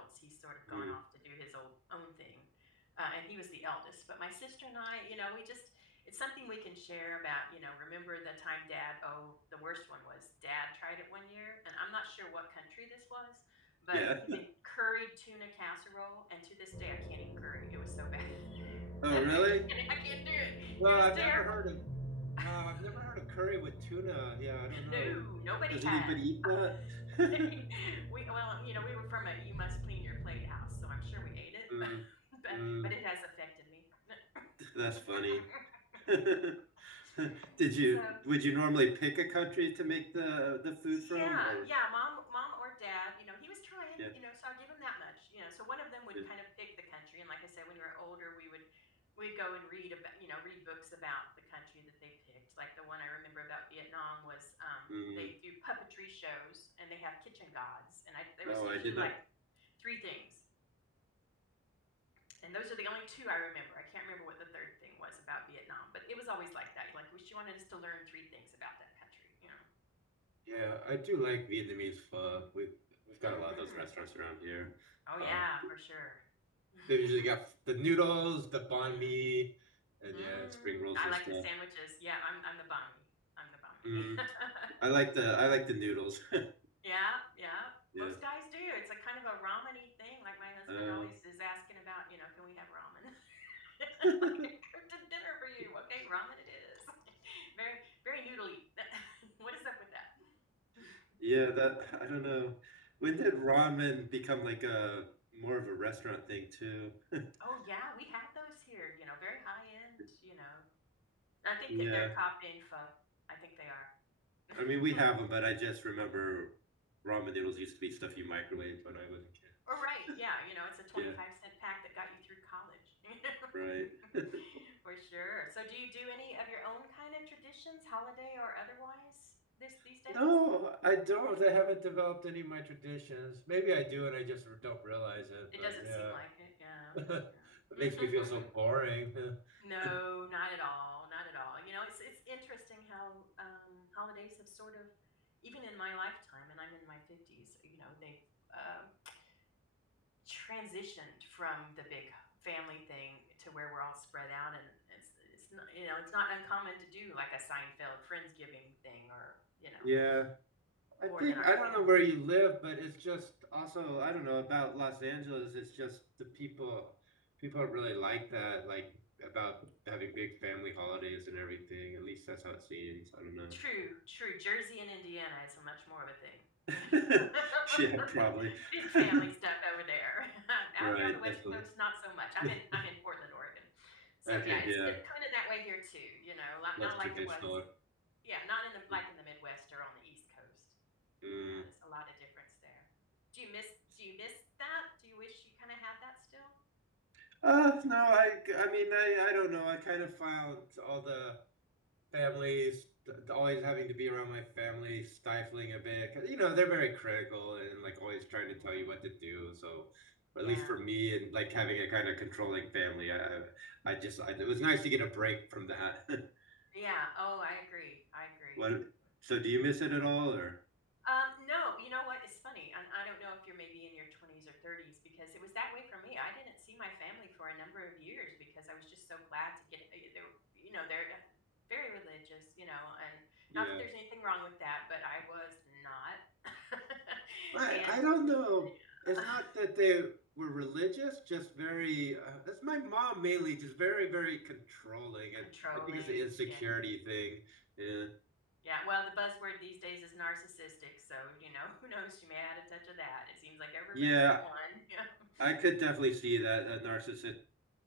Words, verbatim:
He's sort of gone mm. off to do his old, own thing. Uh, and he was the eldest. But my sister and I, you know, we just, it's something we can share about, you know, remember the time Dad, oh, the worst one was Dad tried it one year. And I'm not sure what country this was, but yeah. he made curried tuna casserole. And to this day, I can't eat curry. It was so bad. Oh, really? I can't do it. Well, it I've terrible. never heard of Uh, I've never heard of curry with tuna. Yeah, I don't know. No, nobody Does had. anybody eat that? we well, you know, we were from a you must clean your plate house, so I'm sure we ate it, mm. but but, mm. but it has affected me. That's funny. Did you? So, would you normally pick a country to make the the food from? Yeah, or? yeah, mom, mom or dad. You know, he was trying. Yeah. You know, so I'll give him that much. You know, so one of them would yeah. kind of pick the country, and like I said, when we were older, we would. We'd go and read about, you know, read books about the country that they picked. Like the one I remember about Vietnam was um, mm-hmm. they do puppetry shows and they have kitchen gods, and I there was oh, usually like three things, and those are the only two I remember. I can't remember what the third thing was about Vietnam, but it was always like that. Like she wanted us to learn three things about that country, you know. Yeah, I do like Vietnamese pho. We we've got a lot of those restaurants around here. Oh yeah, um, for sure. They usually got the noodles, the banh mi, and yeah, mm, spring rolls. I like stuff. the sandwiches. Yeah, I'm I'm the banh mi. I'm the banh mi. mm. I like the I like the noodles. yeah, yeah, yeah. Most guys do. It's a kind of a ramen-y thing. Like my husband um, always is asking about, you know, can we have ramen? Like, cooked dinner for you. Okay, ramen it is. Very very noodly. What is up with that? Yeah, that I don't know. When did ramen become like a more of a restaurant thing too? Oh yeah, we have those here. You know, very high end. You know, I think that yeah. they're copying pho. I think they are. I mean, we have them, but I just remember ramen noodles used to be stuff you microwaved when I was a kid. Oh right, yeah. You know, it's a twenty-five yeah. cent pack that got you through college. Right. For sure. So, do you do any of your own kind of traditions, holiday or otherwise? This, these days? No, I don't. I haven't developed any of my traditions. Maybe I do, and I just don't realize it. It doesn't yeah. seem like it, yeah. It makes me feel so boring. No, not at all. Not at all. You know, it's it's interesting how um, holidays have sort of, even in my lifetime, and I'm in my fifties, you know, they've uh, transitioned from the big family thing to where we're all spread out, and it's it's not, you know, it's not uncommon to do like a Seinfeld Friendsgiving thing, or you know. Yeah, I think I don't know where you live, but it's just also I don't know about Los Angeles. It's just the people people really like that, like about having big family holidays and everything. At least that's how it seems. I don't know. True, true. Jersey and Indiana is a much more of a thing. Yeah, probably. Big family stuff over there. Out right, on the West definitely. Coast, not so much. I'm in I'm in Portland, Oregon. So okay, yeah, it's, yeah. it's kind of that way here too. You know, not, not like it was. Yeah, not in the like in the Midwest or on the East Coast. Mm. Yeah, there's a lot of difference there. Do you miss Do you miss that? Do you wish you kind of had that still? Uh, no, I I mean I I don't know. I kind of found all the families always having to be around my family stifling a bit. 'Cause, you know, they're very critical and like always trying to tell you what to do. So, at least yeah. for me, and like having a kind of controlling family, I I just I, it was nice to get a break from that. Yeah. Oh, I agree. I agree. What? So, do you miss it at all, or? Um, no. You know what? It's funny. And I don't know if you're maybe in your twenties or thirties, because it was that way for me. I didn't see my family for a number of years because I was just so glad to get. They, you know, they're very religious, you know, and not yeah. that there's anything wrong with that, but I was not. I, and, I don't know. It's not that they were religious, just very, uh, that's my mom mainly, just very, very controlling. And controlling. I think it's an insecurity yeah. thing. Yeah. Yeah, well, the buzzword these days is narcissistic, so, you know, who knows, she may add a touch of that. It seems like everybody's yeah, one. Yeah, I could definitely see that, that narcissistic.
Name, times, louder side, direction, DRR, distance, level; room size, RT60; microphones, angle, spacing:
voice 1, 0.0-2.4 3.0-19.4 19.7-21.5 22.4-23.0 24.7-26.7 27.7-32.1 32.4-34.2 34.9-35.6 37.0-37.6 37.9-38.2 40.9-48.8 49.2-51.2 51.5-54.9 55.2-59.1 59.8-60.2 62.4-69.0 69.4-69.6 73.2-73.9 75.1-76.2 76.7-76.9 78.8-79.1 80.1-83.0 83.4-84.9 86.8-94.1 94.7-96.9 97.2-100.3 100.8-101.0 103.0-103.1 107.4-110.6 111.4-112.9 113.3-113.9 114.5-115.0 119.7-122.8 123.0-123.4 124.3-129.1 129.6-130.3 135.5-137.0 137.3-137.4 137.7-138.5 139.6-144.9 145.4-147.0 147.3-148.2 148.5-148.9 149.2-149.3 150.3-159.9 161.0-161.8 173.5-176.4 176.7-176.9 177.3-178.1 178.4-187.4 188.2-190.5 191.5-192.0 192.4-192.8 193.3-193.7 194.0-194.3 194.6-196.5 208.5-209.0 210.4-210.9 216.7-218.6 221.0-229.5 229.9-230.3 230.5-231.2 231.7-236.2 236.4-238.3 239.1-239.5 245.3-246.7 248.6-255.1 255.3-255.4, left 3 dB, 75° left, 1 dB, 6.1 m, -44 dB
voice 2, 13.9-14.4 19.0-19.6 20.8-21.6 22.4-25.1 25.7-26.7 27.1-27.5 31.7-32.0 32.5-32.9 34.6-35.4 36.1-36.5 36.8-38.0 38.3-41.6 44.0-44.1 46.1-46.2 54.9-55.3 58.4-59.1 70.5-72.7 73.2-74.7 75.2-75.4 76.9-77.4 77.7-79.4 80.0-81.0 81.3-81.4 83.8-84.2 84.8-86.4 87.9-88.1 90.7-91.1 94.0-94.5 100.8-105.0 105.3-107.2 111.7-112.1 114.6-116.5 117.0-119.2 121.0-121.1 123.5-123.9 124.1-124.4 130.1-136.1 136.9-137.2 137.7-139.3 139.8-139.9 159.8-160.3 161.0-165.9 166.3-166.9 167.4-168.8 169.2-169.5 169.9-173.6 176.7-177.2 177.7-177.9 178.1-179.2 180.8-181.6 184.3-184.9 186.8-186.9 187.2-187.6 191.2-191.6 197.4-201.3 202.1-209.8 210.4-216.2 218.6-218.8 219.2-220.5 233.5-233.8 237.5-238.7 239.0-240.1 240.4-245.5 245.9-247.4 247.8-248.1 253.9-254.4 255.4-257.3, right 3 dB, 70° right, 5 dB, 2.3 m, -34 dB
sound 1, 16.7-31.4, equal, 25° left, 3.0 m, -45 dB
14.0 x 9.3 x 5.4 m, 0.34 s
head